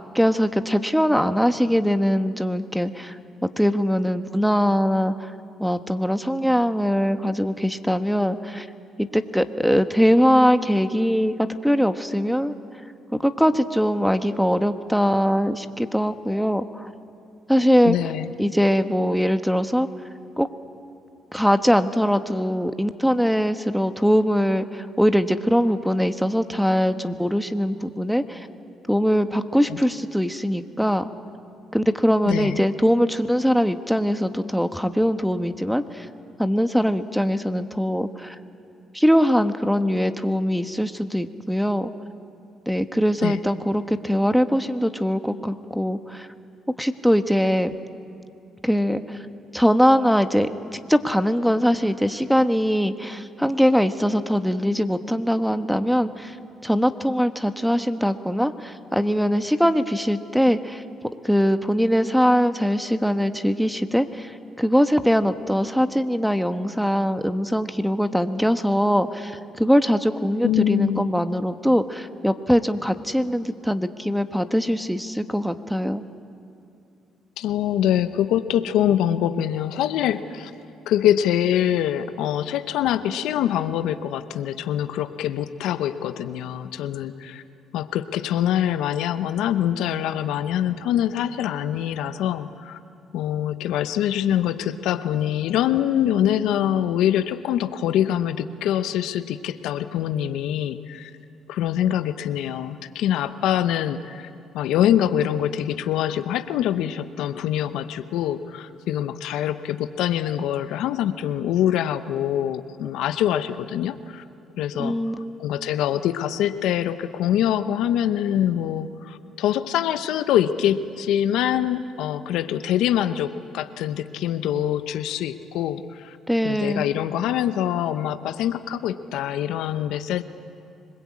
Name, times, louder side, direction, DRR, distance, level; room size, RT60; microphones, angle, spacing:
voice 1, 0.1-3.2 3.4-5.3 5.6-8.7 9.0-11.3 11.6-12.6 13.1-16.9 17.5-17.9 18.4-19.9 20.4-20.5 21.3-28.5 28.9-31.1 31.7-36.1 36.4-38.4 38.9-41.9 42.7-46.3 46.8-47.7 48.6-49.3 49.5-56.4 56.6-60.8 61.2-76.0 114.8-115.4 126.3-126.9, equal, ahead, 8 dB, 1.3 m, -22 dB
voice 2, 17.8-18.3 29.7-29.8 32.2-32.6 43.2-43.4 70.4-71.1 77.4-80.5 80.9-87.4 87.7-92.8 93.1-101.1 101.5-104.3 104.5-114.2 114.6-126.2 126.4-130.2, left 11 dB, 80° left, 11 dB, 0.9 m, -24 dB
25.5 x 21.5 x 8.6 m, 2.6 s
supercardioid pair, 70°, 0 cm